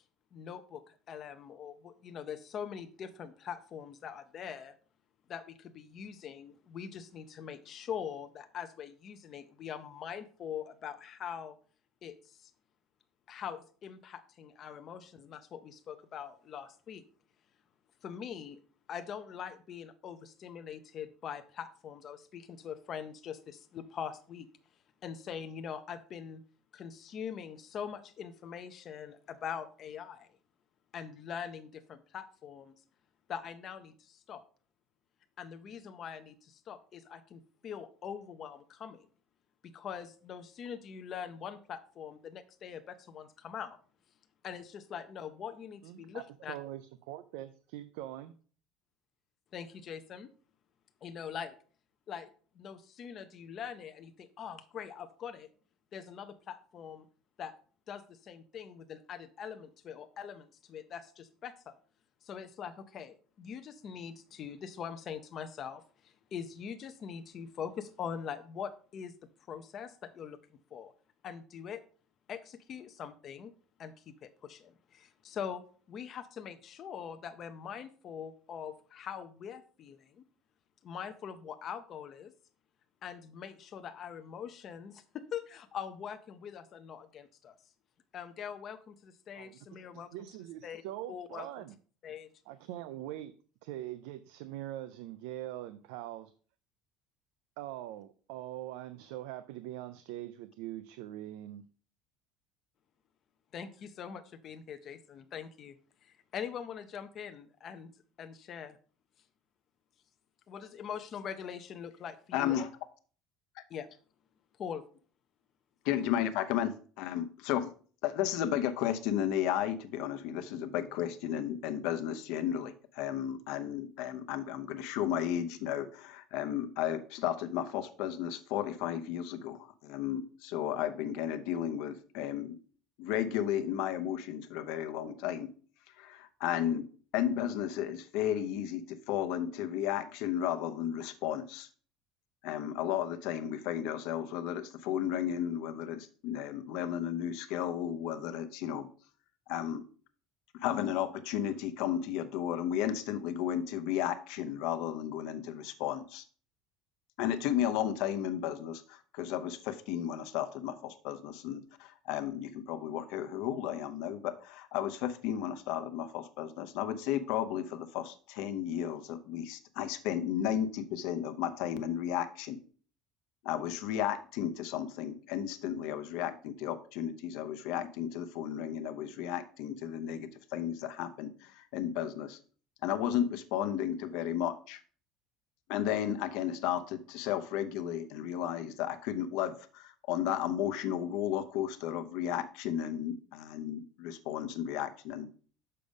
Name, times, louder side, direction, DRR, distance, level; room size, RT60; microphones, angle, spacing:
voice 1, 0.3-4.7 5.3-11.5 12.0-12.1 12.4-12.5 13.3-17.0 18.0-18.6 18.9-24.5 25.0-26.4 26.7-30.3 30.9-32.7 33.3-34.4 35.4-39.0 39.6-43.8 44.4-46.6 49.5-50.3 51.0-51.5 52.1-52.3 52.6-55.5 55.9-57.1 57.4-57.5 57.9-61.7 62.3-65.8 66.3-69.1 69.5-70.4 70.7-70.9 71.2-71.8 72.3-73.5 73.8-73.9 74.2-80.0 80.8-82.3 83.0-87.5 88.1-90.1 90.6-90.8 91.1-91.5 92.0-92.3 103.5-105.7 106.3-107.9 108.2-108.8 110.5-112.6 113.7-113.9 114.6-114.8, left 8 dB, 35° left, 9 dB, 0.5 m, -43 dB
voice 2, 45.8-48.3 89.3-89.6 89.9-91.7 92.5-93.3 93.6-96.3 97.6-101.6, right 14 dB, 85° right, 12 dB, 0.4 m, -43 dB
voice 3, 112.3-112.7 113.6-113.7 115.8-117.7 118.0-132.6 133.0-135.5 136.0-136.9 137.1-141.7 142.4-148.9 149.5-149.8 150.5-156.2 157.2-172.6 173.4-182.4 182.8-184.8 185.7-195.3, left 10 dB, 70° left, 9 dB, 0.7 m, -33 dB
6.6 x 5.2 x 5.2 m, 0.42 s
cardioid pair, 165°, 0 cm